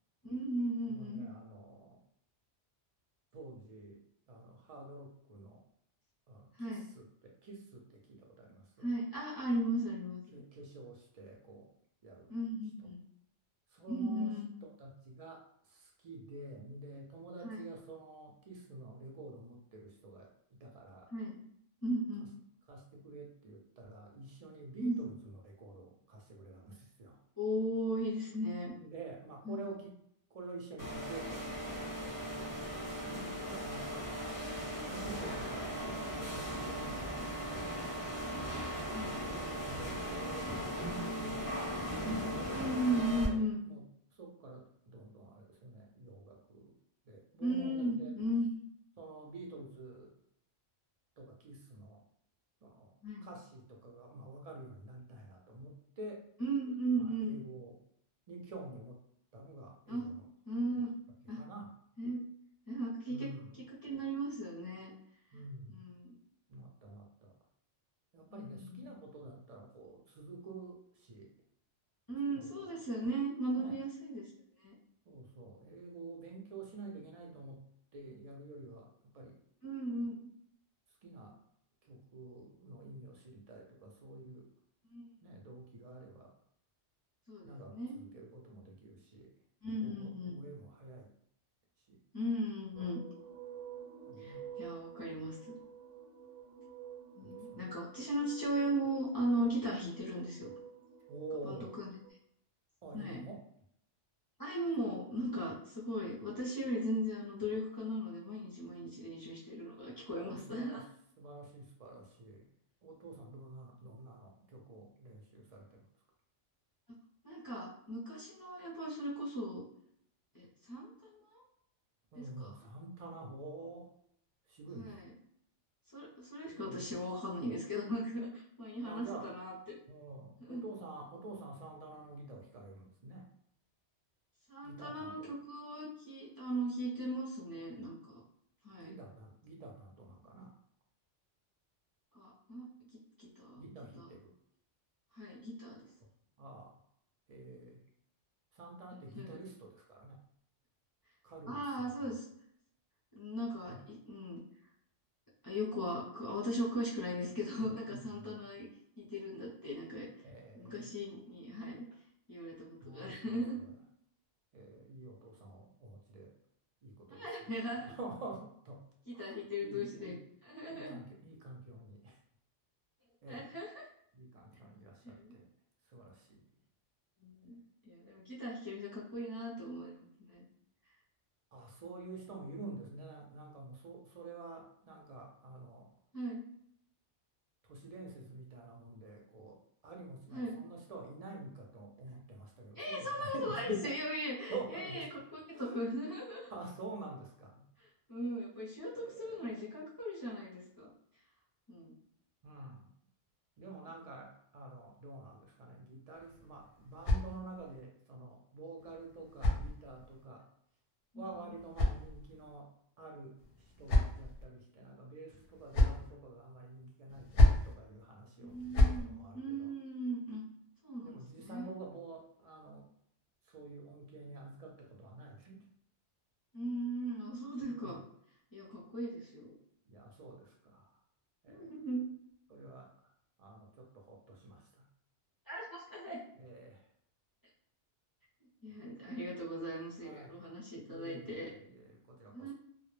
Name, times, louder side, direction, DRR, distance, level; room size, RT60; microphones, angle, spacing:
voice 1, 0.2-1.2 6.6-6.8 8.8-10.4 12.3-13.0 13.9-14.5 17.4-17.6 21.1-21.4 21.8-22.3 24.8-25.0 27.4-28.7 29.4-29.6 33.1-33.4 38.8-39.2 42.5-43.6 47.4-48.5 53.0-53.3 56.4-57.3 59.9-60.1 60.5-61.0 61.3-61.4 62.0-62.2 62.7-63.3 63.8-64.9 65.3-65.4 65.7-66.1 68.3-69.0 72.1-74.3 74.6-74.7 79.6-80.3 84.9-85.1 87.3-88.0 89.6-90.4 92.1-93.0 94.2-95.5 97.2-100.5 101.4-101.9 102.9-103.2 104.4-110.8 117.2-119.6 120.3-120.9 121.3-121.4 122.1-122.5 124.7-125.1 125.9-129.8 130.5-130.6 134.5-138.2 138.6-138.9 142.1-142.6 143.2-143.6 144.0-144.1 145.1-145.8 149.1-149.4 151.5-152.2 153.1-154.4 155.4-158.7 159.0-160.1 160.5-161.8 162.3-163.6 167.1-168.0 169.1-170.1 170.4-171.0 173.3-173.8 175.0-175.3 177.2-179.9 180.3-180.5 186.1-186.4 190.3-190.6 192.8-195.2 195.5-196.5 198.1-200.9 201.7-202.0 203.7-203.8 211.1-211.6 218.4-220.4 220.8-221.7 226.5-228.0 228.5-229.5 231.5-232.0 235.5-236.2 238.6-241.5 242.3-242.5, right 1 dB, 30° left, -6 dB, 0.4 m, -38 dB
voice 2, 0.8-2.0 3.3-5.6 6.3-8.9 10.3-11.7 12.0-12.3 13.7-15.4 15.7-21.1 22.7-25.1 25.4-27.2 28.7-30.0 30.3-32.0 33.0-34.0 34.9-37.2 37.5-38.1 39.7-40.7 41.2-41.9 42.3-42.6 43.2-43.9 44.1-46.7 47.1-48.1 49.0-50.1 51.2-52.0 52.6-52.9 53.2-56.2 57.0-57.8 58.3-59.0 59.3-60.2 61.4-61.7 63.1-63.5 65.3-65.9 66.5-67.3 68.1-71.3 72.3-72.8 73.5-73.7 75.1-77.6 77.9-79.4 81.0-81.4 81.8-84.5 85.2-86.3 87.4-89.3 89.8-91.1 91.9-92.0 94.1-94.4 97.2-97.7 101.1-101.8 102.8-103.4 110.1-110.8 111.2-112.5 112.8-115.9 122.1-123.9 124.5-125.0 126.5-126.8 128.8-129.3 129.9-133.3 134.6-135.3 138.8-140.5 143.6-144.3 146.4-146.7 147.3-147.8 148.5-150.2 151.2-151.9 153.6-153.8 157.5-158.5 160.2-160.9 162.8-163.7 164.5-166.3 166.8-167.3 167.8-168.8 169.1-170.2 170.7-172.2 173.2-173.6 174.1-175.5 175.9-176.4 181.5-185.9 187.7-189.6 189.8-193.9 194.5-195.2 195.5-195.7 196.5-197.7 198.9-199.5 202.4-202.9 203.6-210.4 211.2-212.7 213.0-217.3 217.6-219.7 221.0-222.9 223.5-225.6 227.6-227.9 229.9-230.9 231.4-231.7 232.5-232.9 233.4-234.8 236.4-236.9 238.7-238.9 240.0-240.5 240.9-242.5, right 2 dB, 65° right, 0 dB, 0.3 m, -49 dB
sound 1, 30.8-43.3, equal, 10° left, 0.8 m, -38 dB
sound 2, 92.8-102.1, right 9 dB, 90° right, 0.9 m, -50 dB
sound 3, 206.2-207.8 208.8-210.2 211.2-212.6 213.4-214.4 215.4-216.1 217.1-217.7 218.5-219.0, left 2 dB, 65° left, 0.7 m, -31 dB
2.1 x 2.0 x 3.1 m, 0.70 s
omnidirectional pair, 1.2 m